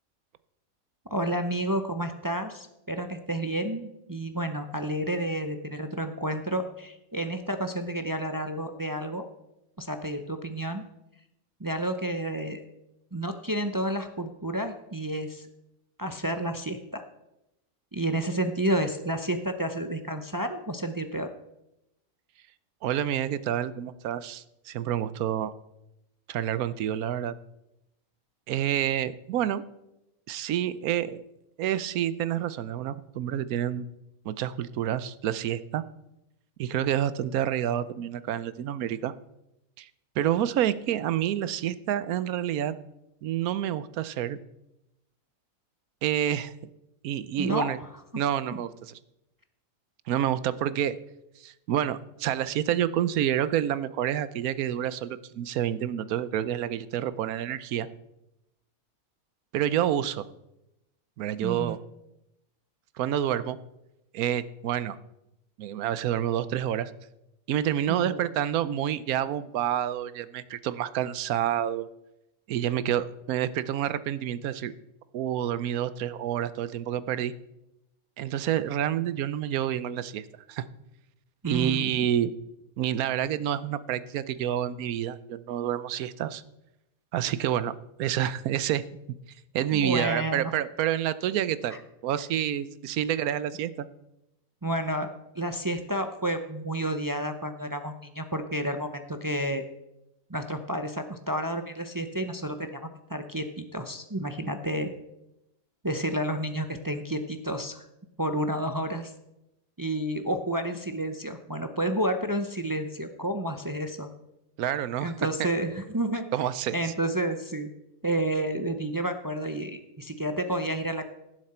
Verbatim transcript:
Hola amigo, ¿cómo estás? Espero que estés bien y bueno, alegre de, de tener otro encuentro. En esta ocasión te quería hablar algo de algo, o sea, pedir tu opinión de algo que no tienen todas las culturas y es hacer la siesta. Y en ese sentido es, ¿la siesta te hace descansar o sentir peor? Hola amiga, ¿qué tal? ¿Cómo estás? Siempre un gusto charlar contigo, la verdad. Eh, bueno, sí, eh, eh, sí, tienes razón, es una costumbre que tienen muchas culturas, la siesta, y creo que es bastante arraigado también acá en Latinoamérica. Pero vos sabés que a mí la siesta en realidad no me gusta hacer, eh, y, y bueno, ¿No? no, no me gusta hacer. No me gusta porque, bueno, o sea, la siesta yo considero que la mejor es aquella que dura solo quince veinte minutos, que creo que es la que yo te repone de energía. Pero yo abuso, ¿verdad? Yo Mm, cuando duermo, eh, bueno, me- a veces duermo dos, tres horas y me termino mm, despertando muy ya bombado, ya me despierto más cansado y ya me quedo, me despierto con un arrepentimiento de decir, uh, dormí dos, tres horas, todo el tiempo que perdí. Entonces, realmente yo no me llevo bien con la siesta. mm, Y, y la verdad que no es una práctica que yo hago en mi vida, yo no duermo siestas. Así que bueno, esa, ese es mi vida, ¿verdad? Pero, bueno. pero, pero en la tuya, ¿qué tal? ¿Vos sí, sí le querés a la siesta? Bueno, la siesta fue muy odiada cuando éramos niños porque era el momento que nuestros padres se acostaban a dormir la siesta y nosotros teníamos que estar quietitos. Imagínate decirle a los niños que estén quietitos por una o dos horas y, o jugar en silencio. Bueno, pueden jugar pero en silencio. ¿Cómo haces eso? Claro, ¿no? Entonces, ¿Cómo haces? entonces sí, eh, de niño me acuerdo y ni siquiera te podías ir a la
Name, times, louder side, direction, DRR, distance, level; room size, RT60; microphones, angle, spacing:
voice 1, 1.1-9.3 9.8-10.8 11.6-12.6 13.1-15.5 16.0-17.0 17.9-21.3 47.4-47.7 61.4-61.8 67.9-68.3 81.4-82.0 89.7-90.5 91.7-91.8 94.6-95.1 95.3-99.6 100.3-104.9 105.8-107.9 108.2-109.1 109.8-114.1 115.0-116.2 116.7-117.7 118.0-121.1, right 1 dB, 25° right, 7 dB, 0.4 m, -30 dB
voice 2, 22.8-25.5 26.3-27.3 28.5-29.6 30.3-31.2 31.6-33.9 34.2-35.8 36.6-39.1 39.8-39.9 40.2-42.8 43.2-44.4 46.0-46.5 47.0-47.8 48.1-48.9 50.1-51.0 51.4-57.9 59.5-60.2 61.2-61.8 63.0-63.6 64.1-65.0 65.6-66.9 67.5-71.9 72.5-74.7 75.1-77.3 78.2-80.6 81.4-82.3 82.8-86.4 87.1-87.7 88.0-88.8 89.5-91.8 92.0-93.9 114.6-115.3 116.3-116.9, right 11 dB, 85° right, 15 dB, 1.1 m, -28 dB
16.5 x 7.6 x 4.4 m, 0.89 s
omnidirectional pair, 1.5 m